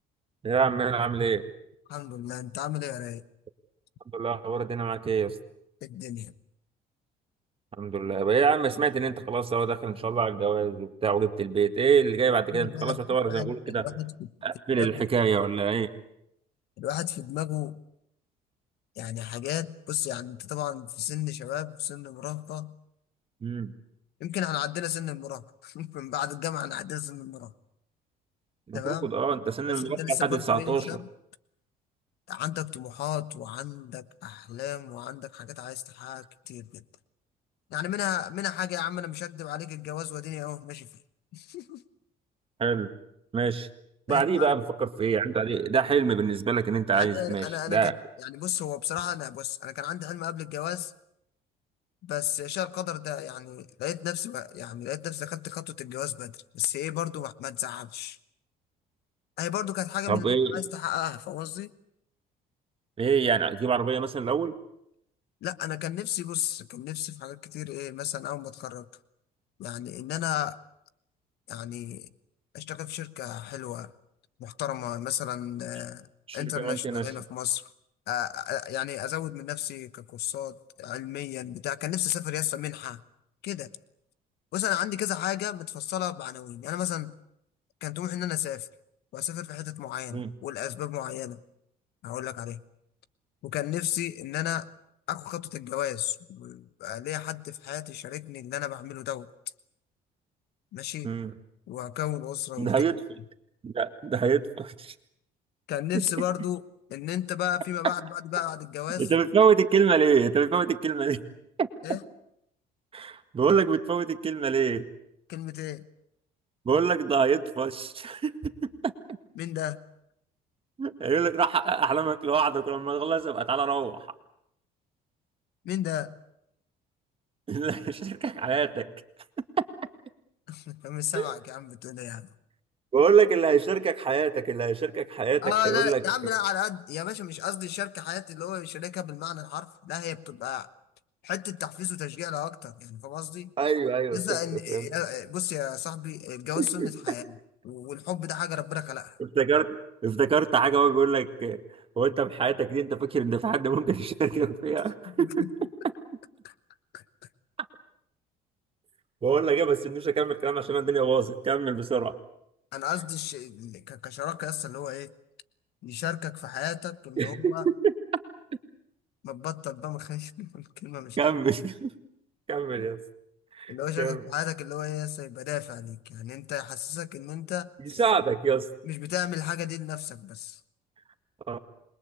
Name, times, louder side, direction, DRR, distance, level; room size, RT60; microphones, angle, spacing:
voice 1, 0.4-1.4 4.1-5.3 7.8-13.8 14.4-15.9 23.4-23.7 28.7-30.9 42.6-42.9 43.3-43.7 44.1-47.9 60.1-60.6 63.0-64.5 76.3-77.1 90.1-90.3 101.0-101.3 102.6-103.0 103.6-104.9 105.9-106.0 109.0-111.2 111.6-111.7 112.9-114.9 116.7-118.9 120.8-124.1 127.5-128.9 129.6-129.7 131.1-131.3 132.9-136.0 143.6-144.4 144.7-144.9 146.6-147.1 149.2-149.7 150.0-151.6 152.0-155.4 159.2-162.1 167.2-167.9 171.2-171.9 172.5-173.0 173.5-174.2 177.8-178.7 181.5-181.6, right 6 dB, 35° right, 10 dB, 1.9 m, -25 dB
voice 2, 1.9-3.2 5.8-6.3 12.5-13.0 13.3-14.3 14.7-15.1 16.8-17.8 19.0-22.7 24.2-27.5 28.7-29.1 29.7-31.1 32.3-36.8 37.7-40.9 41.3-41.8 44.1-44.6 46.9-50.9 52.0-58.2 59.4-61.7 65.4-68.9 69.6-70.6 71.5-72.1 72.5-73.9 74.4-76.1 76.3-77.7 78.1-83.0 83.4-83.7 84.5-87.1 87.8-88.7 89.1-91.4 92.0-92.6 93.4-94.7 95.1-99.3 100.7-101.1 101.7-102.7 105.7-106.6 106.9-109.1 111.8-112.0 115.3-115.8 119.3-119.8 125.6-126.2 130.5-132.3 135.4-140.7 141.2-143.5 144.1-147.3 147.6-149.2 155.0-155.5 156.4-156.5 156.9-157.0 162.7-165.1 165.8-167.7 169.2-171.3 172.8-172.9 173.7-178.0 178.8-180.6, left 12 dB, 75° left, 17 dB, 1.2 m, -33 dB
27.5 x 22.0 x 8.4 m, 0.77 s
cardioid pair, 110°, 17 cm